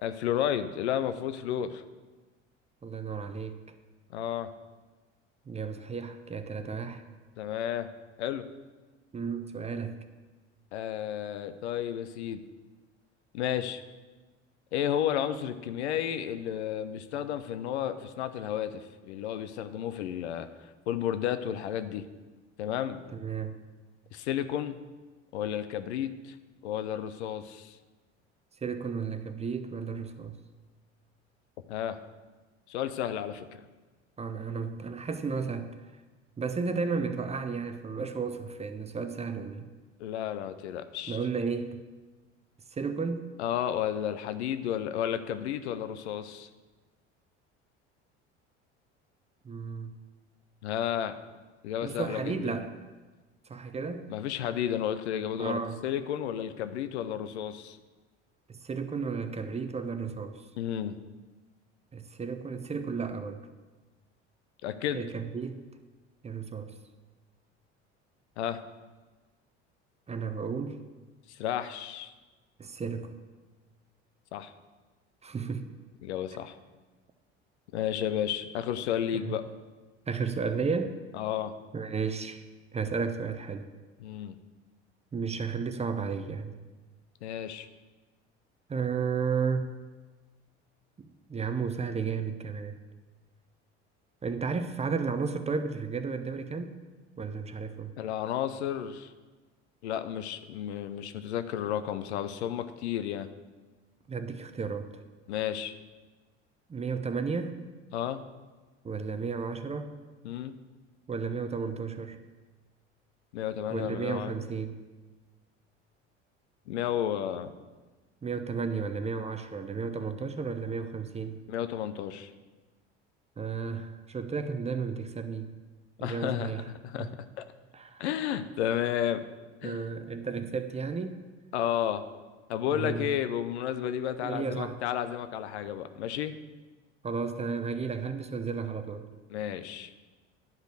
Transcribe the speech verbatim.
الفلورايد، لا المفروض فلور. الله ينور عليك. اه. إجابة صحيحة، كده تلاتة واحد. تمام، حلو. مم. سؤالك. آه طيب يا سيدي، ماشي. ايه هو العنصر الكيميائي اللي بيستخدم في ان هو في صناعة الهواتف، اللي هو بيستخدموه في ال- في البوردات والحاجات دي؟ تمام. تمام. السيليكون ولا الكبريت ولا الرصاص؟ سيليكون ولا كبريت ولا الرصاص؟ ها، سؤال سهل على فكرة. اه انا انا حاسس ان هو سهل، بس انت دايما بتوقعني يعني، فمبقاش واثق في ان السؤال سهل ولا ايه. لا لا، احنا متقلقش. قلنا ايه؟ السيليكون. اه، ولا الحديد ولا ولا الكبريت ولا الرصاص؟ مم. ها، إجابة بص هو سهلة الحديد جدا. لا، صح كده. مفيش حديد، أنا قلت الإجابات غلط. اه السيليكون ولا الكبريت ولا الرصاص؟ السيليكون ولا الكبريت ولا الرصاص؟ امم السيليكون السيليكون لا برضه. يا اتأكد. كبريت يا رصاص. ها. انا بقول تسرحش. السيليكون. صح. إجابة صح. ماشي يا باشا، آخر سؤال ليك بقى. اخر سؤال ليا. اه. ماشي، هسألك سؤال حلو، امم مش هخليه صعب عليك يعني. ماشي. آه... يا عم وسهل جامد كمان. انت عارف عدد العناصر طيب اللي في الجدول الدوري كام ولا مش عارفهم؟ العناصر، لا مش م- مش متذكر الرقم بصراحة، بس هم كتير يعني. هديك اختيارات. ماشي. مية وتمانية اه. ولا مية وعشرة امم ولا مية وتمنتاشر مية وتمانية ولا ولا مية؟ مية وخمسين مية و مية وتمانية ولا مية وعشرة ولا مية وتمنتاشر ولا مية وخمسين؟ مية وتمنتاشر. آه مش قلت لك إن دايما بتكسبني. إجابة صحيحة. تمام. آه أنت اللي كسبت يعني؟ اه، طب بقول لك ايه، مم. بالمناسبة دي بقى، تعالى قول لي يا اعزمك تعالى صاحبي. اعزمك على حاجة بقى، ماشي؟ خلاص تمام، هجيلك هلبس وانزلك على طول. ماشي.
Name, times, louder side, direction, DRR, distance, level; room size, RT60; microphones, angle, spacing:
voice 1, 0.0-1.8 4.1-4.5 7.4-7.9 8.2-8.5 10.7-12.4 13.3-13.8 14.7-20.5 20.9-22.0 22.6-23.0 24.1-24.8 25.3-26.4 26.6-27.8 31.7-32.0 32.7-33.5 40.0-41.2 43.4-46.5 50.6-51.2 51.6-52.6 54.1-57.8 60.6-61.0 64.6-65.0 68.4-68.6 71.3-72.1 74.3-74.5 76.0-76.6 77.7-79.5 81.1-81.5 84.0-84.3 87.2-87.7 98.0-99.1 99.8-103.3 105.3-105.7 107.9-108.2 110.2-110.6 113.3-114.3 116.7-117.5 121.5-122.3 126.0-126.5 126.8-127.1 127.4-127.5 128.0-129.2 129.6-129.8 131.5-132.0 132.5-136.3 139.3-139.9, left 10 dB, 70° left, 11 dB, 0.6 m, -32 dB
voice 2, 2.8-3.6 5.5-7.0 9.1-10.0 23.1-23.6 28.6-30.4 34.2-35.8 36.4-39.7 41.1-41.8 42.7-43.3 49.4-50.0 51.8-52.7 53.5-54.1 55.4-55.8 58.5-60.5 61.9-63.5 64.9-65.6 66.2-66.8 70.1-70.8 72.6-73.1 75.2-75.7 79.3-79.4 80.1-81.0 81.7-82.4 82.7-83.7 85.1-86.6 88.7-89.7 91.0-92.8 94.2-96.8 97.2-97.9 104.1-105.0 106.7-107.6 108.8-109.9 111.1-112.2 113.7-114.8 118.2-121.4 123.4-125.5 126.0-126.7 127.0-127.1 127.7-128.0 129.6-131.2 132.7-133.1 134.2-134.8 137.0-139.1, right 5 dB, 20° right, 9 dB, 0.7 m, -33 dB
10.5 x 5.1 x 6.2 m, 1.3 s
figure-of-eight pair, 65°, 35 cm